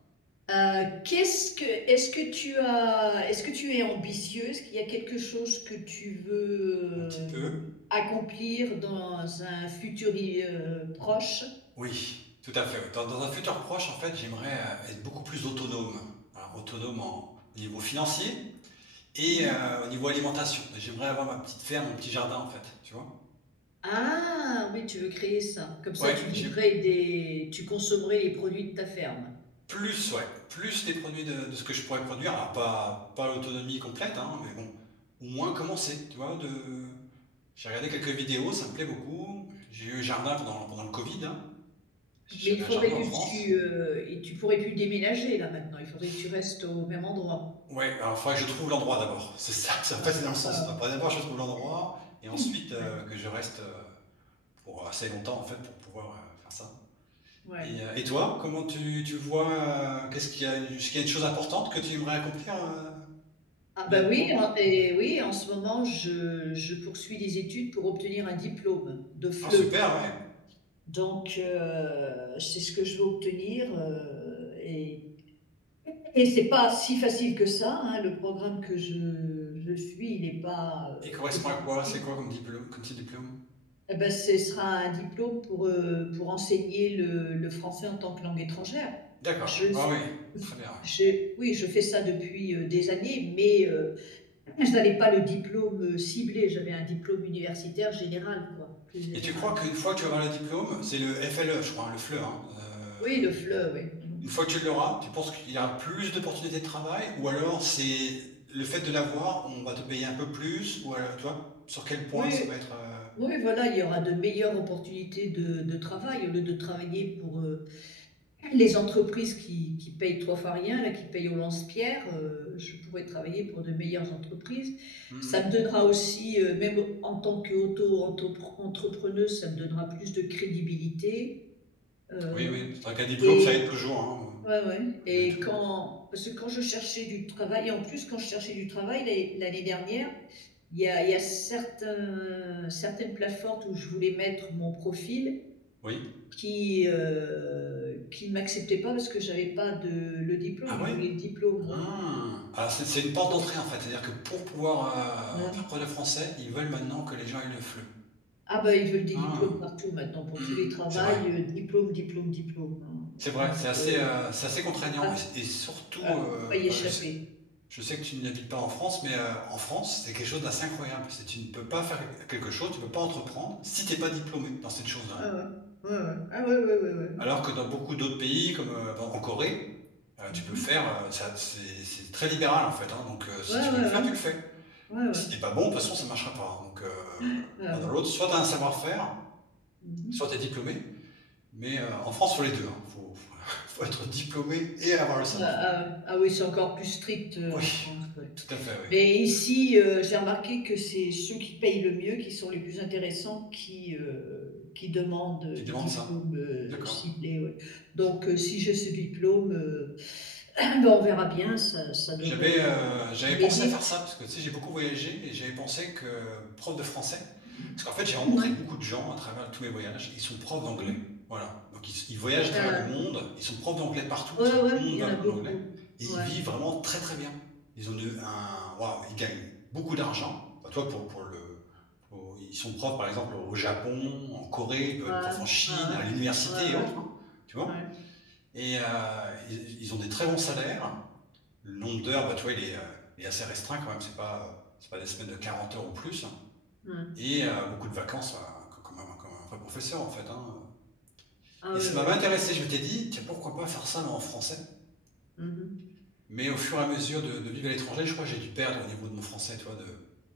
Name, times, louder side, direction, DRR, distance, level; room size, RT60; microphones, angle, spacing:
voice 1, 0.5-11.5 16.5-16.6 19.3-19.5 23.8-29.3 42.3-47.4 50.0-50.1 50.4-50.7 52.3-52.9 57.4-57.7 63.8-69.7 70.9-75.0 76.1-81.4 81.9-82.0 83.9-88.9 89.4-89.7 90.3-90.5 90.8-94.2 94.6-98.7 98.9-99.5 103.0-104.2 112.1-112.5 113.2-118.0 118.4-131.3 132.1-132.6 133.2-133.6 134.4-145.3 146.4-152.0 153.3-153.4 155.3-155.6 158.5-164.1 165.0-165.1 166.0-166.1 166.5-167.1 175.1-175.5 175.8-177.3 180.3-180.6 183.5-184.1 184.9-185.2 187.2-187.9 189.8-190.1 195.3-212.9 213.2-213.7 217.6-217.7 218.2-218.5 220.8-220.9 222.5-222.8 224.4-225.7 226.0-226.3 235.1-235.4 235.7-236.0 236.4-236.9 237.6-237.9 246.8-247.1 251.6-252.1 255.4-255.7, left 2 dB, 85° left, 2 dB, 1.7 m, -29 dB
voice 2, 7.0-7.5 11.8-17.3 17.5-18.3 18.7-23.1 26.0-26.5 29.7-34.7 35.2-37.0 37.6-41.3 42.3-43.4 46.0-46.3 47.7-53.9 54.6-56.7 57.2-63.0 63.9-64.4 69.4-70.1 81.0-83.3 89.2-90.1 90.4-90.8 98.9-103.2 104.2-111.3 111.7-113.1 125.1-125.4 132.3-134.4 135.0-135.5 145.8-146.0 150.7-151.0 151.7-157.8 159.1-159.5 160.3-161.2 163.2-167.0 167.7-175.2 177.2-179.5 180.2-189.1 190.1-190.8 191.0-191.2 191.5-195.5 197.5-197.9 198.5-198.9 205.6-206.1 206.7-207.0 212.2-221.0 221.3-224.4 224.8-225.5 226.0-227.3 227.8-230.3 230.7-231.6 232.1-237.0 237.5-240.9 241.6-244.5 244.9-246.3 247.2-250.6 251.7-254.6 256.3-260.0, equal, 30° right, -1 dB, 2.1 m, -33 dB
15.5 x 6.3 x 2.2 m, 0.83 s
head